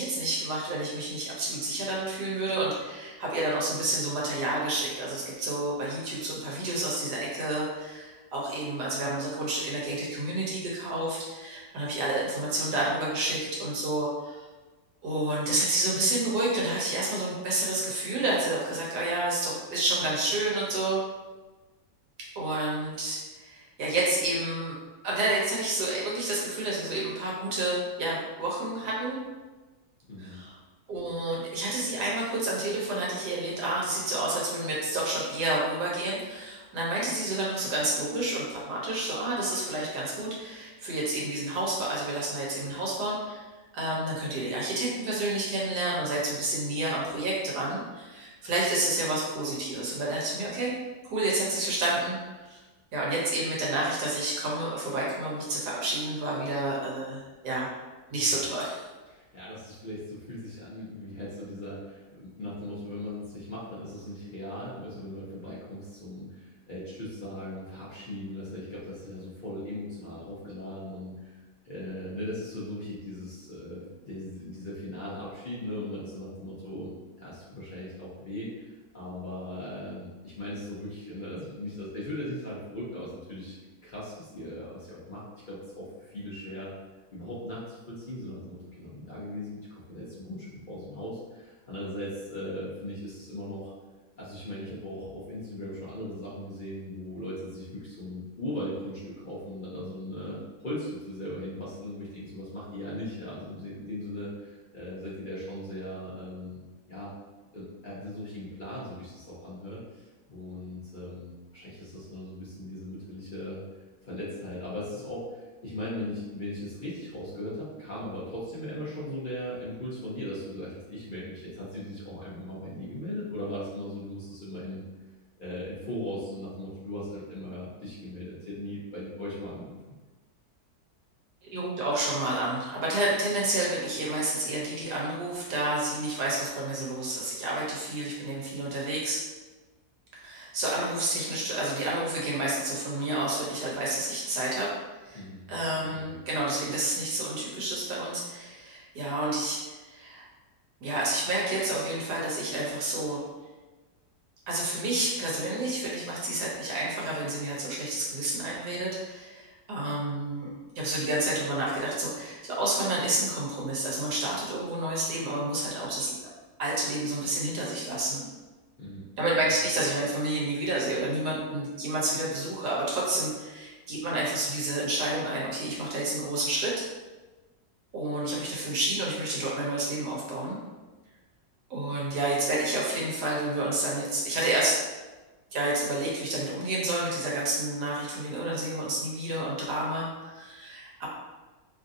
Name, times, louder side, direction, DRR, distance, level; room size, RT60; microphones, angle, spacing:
voice 1, 0.0-14.4 15.0-21.0 22.4-24.8 25.0-29.2 30.2-30.6 30.9-43.4 43.7-50.7 51.0-52.6 52.9-57.7 58.1-58.8 131.5-139.2 140.2-144.7 145.0-145.2 145.5-149.6 149.8-150.2 150.8-153.2 154.5-166.1 166.6-168.3 169.2-176.7 177.9-180.6 181.7-184.8 185.5-191.1, right 2 dB, 80° right, -4 dB, 1.4 m, -30 dB
voice 2, 30.1-30.4 58.1-58.2 59.1-71.4 71.6-76.9 77.2-83.6 83.8-86.7 87.1-93.7 94.2-106.6 106.9-107.1 107.5-113.6 114.0-124.8 125.4-129.9 145.1-146.0 168.8-169.0, left 1 dB, 55° left, -8 dB, 0.5 m, -38 dB
3.1 x 2.5 x 2.6 m, 1.2 s
omnidirectional pair, 1.8 m